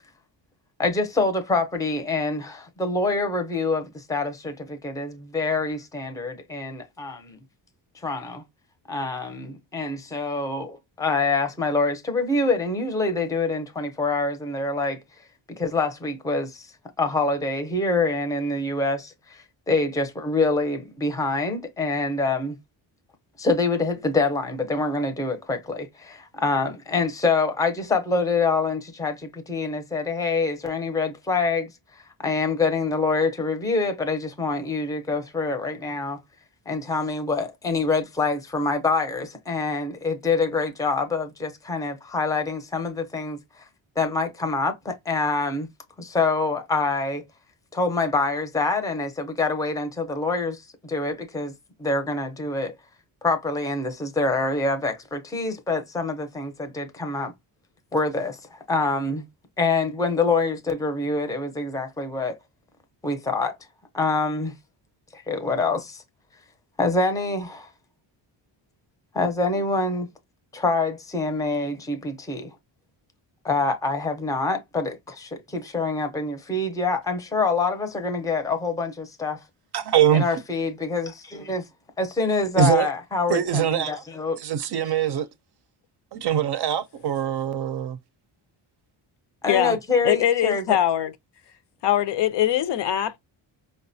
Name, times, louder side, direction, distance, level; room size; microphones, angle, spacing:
voice 1, 0.8-7.4 8.0-8.4 8.9-15.0 15.6-16.7 17.0-22.6 23.4-36.2 36.7-43.6 44.0-45.7 46.0-47.2 47.7-51.5 51.8-52.7 53.2-57.3 57.9-59.3 59.6-62.4 63.0-63.6 63.9-64.5 65.1-66.0 66.8-67.7 69.1-70.1 70.5-72.6 73.4-79.4 80.1-81.6 82.0-84.4 89.4-90.8, left 3 dB, 10° left, 0.5 m, -26 dB
voice 2, 79.7-80.3 82.6-82.9 83.3-84.0 84.3-85.3 86.1-88.0, right 10 dB, 55° right, 0.5 m, -23 dB
voice 3, 90.0-91.1 91.8-93.2, left 11 dB, 65° left, 0.6 m, -22 dB
4.7 x 2.1 x 2.6 m
cardioid pair, 135°, 47 cm